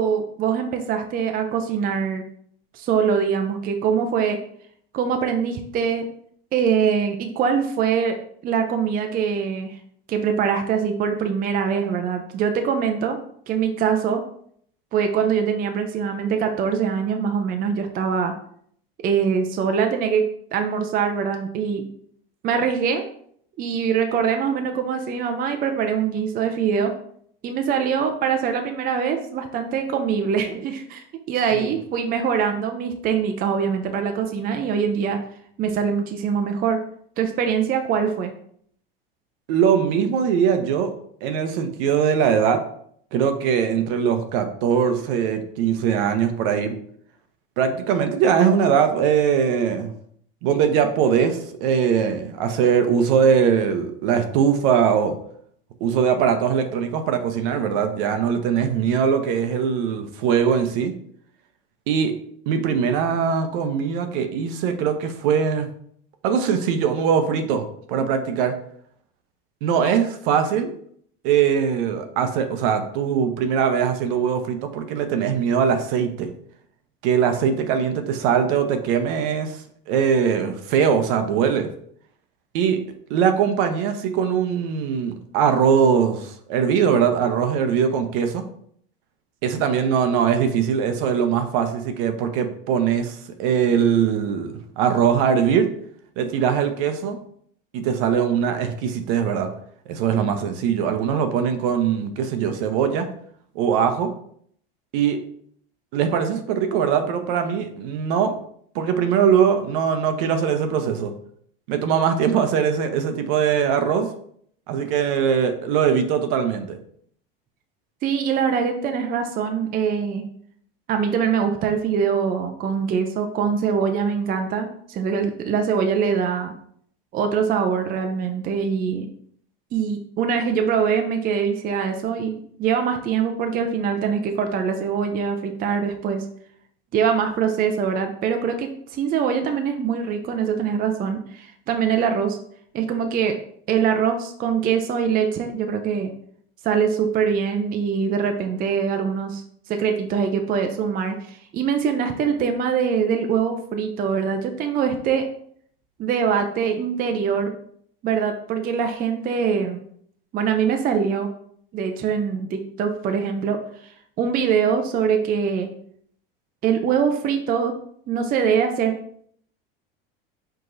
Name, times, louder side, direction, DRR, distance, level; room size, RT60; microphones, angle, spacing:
voice 1, 0.0-2.2 2.7-4.4 4.9-6.1 6.5-8.2 8.4-9.8 10.1-13.2 13.5-14.2 14.9-18.3 19.0-21.8 22.4-23.0 23.6-26.9 27.4-35.2 35.6-36.8 37.2-38.3 118.0-120.2 120.9-126.5 127.1-129.1 129.7-136.2 136.9-142.4 142.7-143.4 143.7-146.1 146.6-155.3 156.0-157.5 158.0-159.8 160.3-161.3 161.7-163.6 164.2-165.7 166.6-167.7 168.1-169.0, right 7 dB, 30° right, 5 dB, 0.5 m, -23 dB
voice 2, 39.5-40.9 41.2-42.6 43.1-46.8 47.6-49.9 50.4-55.2 55.8-60.9 61.9-62.1 62.5-65.7 66.2-68.5 69.6-70.7 71.2-76.3 77.0-79.6 79.9-81.7 82.5-82.8 83.1-88.4 89.4-95.7 96.2-97.2 97.7-99.5 99.9-103.1 103.5-104.1 104.9-105.2 105.9-108.4 108.7-111.1 111.7-114.1 114.7-116.8, right 7 dB, 65° right, 7 dB, 0.8 m, -21 dB
4.7 x 3.7 x 2.6 m, 0.64 s
hypercardioid pair, 105°, 30 cm